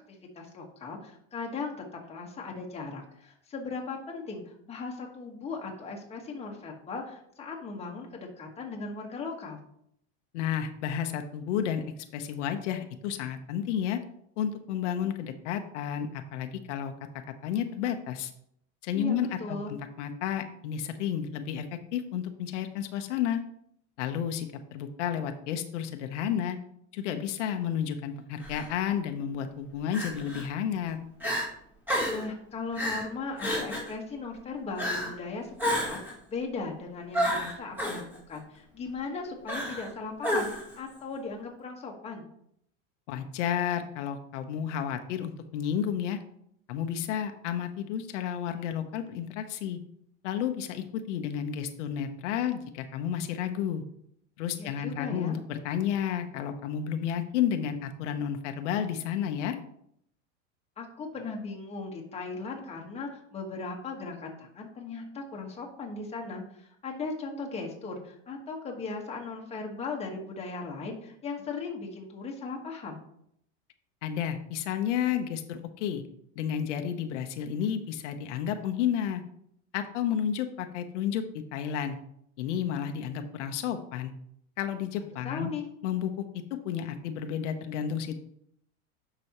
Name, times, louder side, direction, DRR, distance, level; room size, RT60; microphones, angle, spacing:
voice 1, 0.3-9.6 18.9-19.7 32.0-42.3 54.5-55.4 60.8-73.0 85.2-85.7, left 4 dB, 15° left, 0 dB, 1.4 m, -38 dB
voice 2, 10.3-11.8 12.1-14.0 14.4-16.9 17.4-18.3 18.8-23.4 24.0-26.6 26.9-31.0 43.1-46.2 46.7-49.8 50.2-53.8 54.4-59.6 74.0-76.0 76.4-79.2 79.7-82.0 82.4-84.1 84.6-85.5 85.8-86.1 86.6-88.1, left 9 dB, 90° left, 7 dB, 0.9 m, -31 dB
Crying sobbing, 28.4-28.7 29.9-30.4 30.9-31.0 31.2-31.5 31.9-32.3 32.7-33.1 33.4-33.9 34.8-35.1 35.6-36.1 37.1-38.0 39.5-39.9 40.2-40.7, equal, 5° right, 2.1 m, -30 dB
9.7 x 6.0 x 3.0 m, 0.71 s
supercardioid pair, 145°, 35 cm